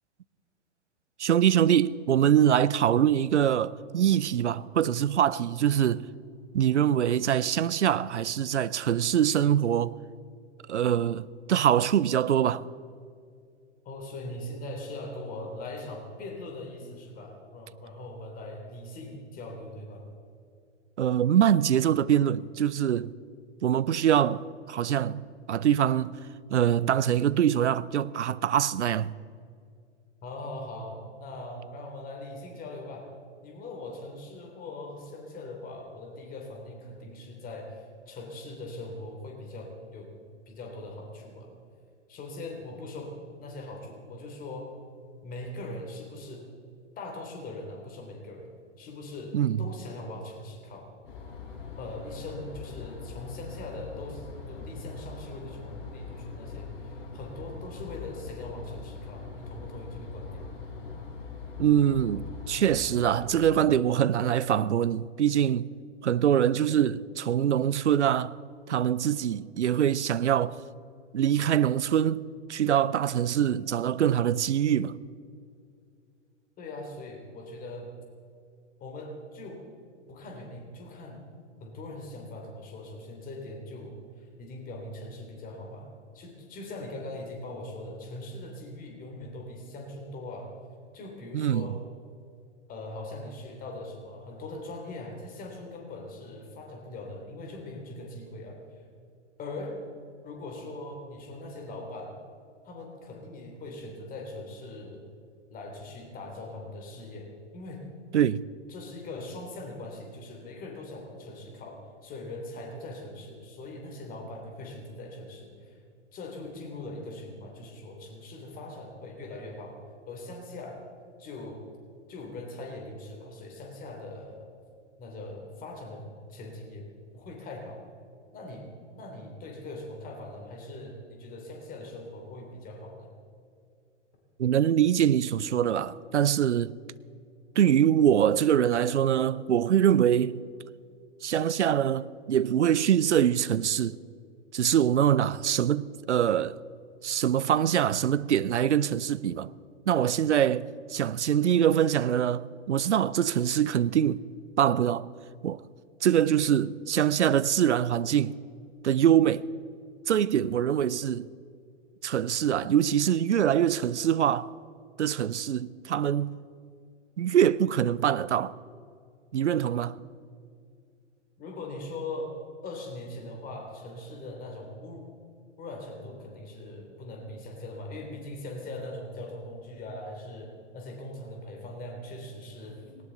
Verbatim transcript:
兄弟，兄弟，我们来讨论一个议题吧，或者是话题，就是你认为在乡下还是在城市生活，呃的好处比较多吧？哦，所以你现在是要跟我来一场辩论的意思是吧？然然后我们来理性交流，对吧？呃，慢节奏的辩论，就是我们不需要好像把对方呃当成一个对手要要把他打死那样。好，好，那让我们来理性交流吧。你问我城市或乡下的话，我的第一个反应肯定是在城市的生活会比较有比较多的好处吧。首先，我不说那些好处，我就说每一个人是不是大多数的人呢、不说每个人，是不是都嗯。想要往城市靠？呃，一生就是从乡下的都是努力向上，是为了去努力读书那些，很多都是为了想要往城市靠。你同不同意这个观点？嗯，确实啦，这个观点我很难来反驳你。毕竟很多人就是从农村啊，他们自己也会想要离开农村，去到大城市找到更好的机遇嘛。对呀，所以我觉得我们就不看原因，就看很多人的想法怎么说。首先这一点就已经表明城市比较好嘛，就就像你刚刚已经帮我说的，城市的机遇永远都比乡村多啊。就比如说。嗯。呃，好像你学到的什么很多的专业啊，在乡村根本是发展不了的，因为就没有这个机会啊。而如果说你说那些老板，他们肯定也会选择在城市来继续打造他们的事业，因为对。这是一个双向的关系，就是每个人都想往城市靠，所以人才都在城市，所以那些老板也会选择在城市，这就进入了一个循环，就是说城市的发展会越来越好，而乡下就就人才也流失嘛，所以乡下的那个发展的前景也不会太好。那你那你对这个有什么看法呢？还是你觉得乡下的生活会比较好呢？我能理解你所说的吧，但是对于我这个人来说呢，我会认为乡下呢也不会逊色于城市，只是我们要拿什么呃什么方向、什么点来跟城市比嘛。那我现在想先第一个分享的呢，我知道这城市肯定办不到，我这个就是乡下的自然环境的优美，这一点我认为是城市啊，尤其是越来越城市化的城市，他们越不可能办得到。你认同吗？如果你说二十年前的话，城市的那种污污染程度肯定是不能比乡下的嘛，因为毕竟乡下那种交通工具啊，还是那些工厂的排放量，确实是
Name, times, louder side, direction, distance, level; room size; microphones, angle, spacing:
voice 1, 1.2-6.1 6.5-10.0 10.7-12.7 21.0-23.1 23.6-26.2 26.5-29.1 49.3-49.6 61.6-65.7 66.0-68.3 68.7-70.6 71.1-75.0 91.3-91.7 108.1-108.4 134.4-136.8 137.6-140.4 141.2-144.0 144.5-146.6 147.0-149.5 149.9-154.2 154.6-155.1 155.4-155.6 156.0-158.4 158.8-159.5 160.1-161.3 162.0-164.5 165.0-166.4 167.2-168.6 169.3-170.0, right 10 dB, 70° right, 0.6 m, -24 dB
voice 2, 13.8-20.0 30.2-33.1 33.4-40.1 40.5-41.5 42.1-43.1 43.4-44.7 45.2-46.4 47.0-48.5 48.8-49.3 49.6-50.9 51.8-60.4 76.6-77.9 78.8-79.6 80.1-81.2 81.6-85.9 86.1-90.5 90.9-91.8 92.7-98.6 99.4-99.8 100.2-102.1 102.6-105.1 105.5-107.8 108.7-115.8 116.1-119.8 120.1-120.8 121.2-121.6 122.1-124.4 125.0-126.0 126.3-126.9 127.1-127.8 128.3-133.1 171.4-172.3 172.6-175.1 175.6-183.0, left 2 dB, 25° left, 3.2 m, -41 dB
sound 1, 51.0-63.6, left 4 dB, 40° left, 5.1 m, -41 dB
18.5 x 18.5 x 4.0 m
figure-of-eight pair, 110°, 36 cm